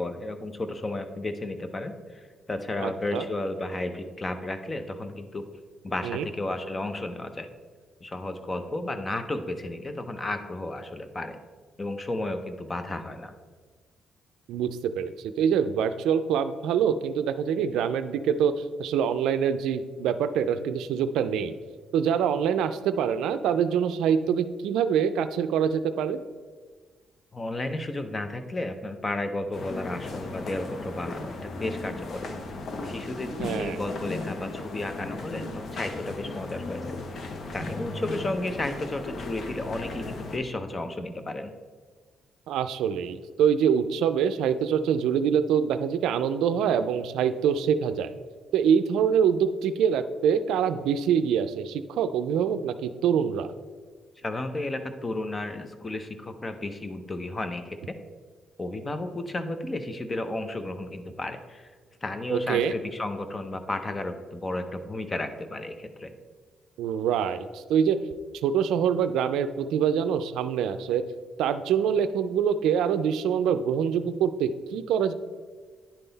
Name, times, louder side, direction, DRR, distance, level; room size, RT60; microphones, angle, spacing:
voice 1, 0.0-5.4 5.8-7.5 8.0-11.4 11.8-13.3 27.3-32.2 32.8-37.2 37.5-41.5 54.2-57.9 58.6-61.7 62.0-66.2, left 2 dB, 25° left, 9 dB, 0.6 m, -33 dB
voice 2, 2.8-3.2 6.0-6.2 14.5-14.7 15.0-21.5 21.9-26.2 33.4-33.8 42.5-48.1 48.5-53.5 62.3-62.7 66.8-68.0 68.4-71.0 71.4-75.1, right 8 dB, 85° right, 11 dB, 0.3 m, -25 dB
sound 1, 29.5-40.4, left 3 dB, 55° left, 0.8 m, -36 dB
10.0 x 3.8 x 4.0 m, 1.5 s
cardioid pair, 90°, 0 cm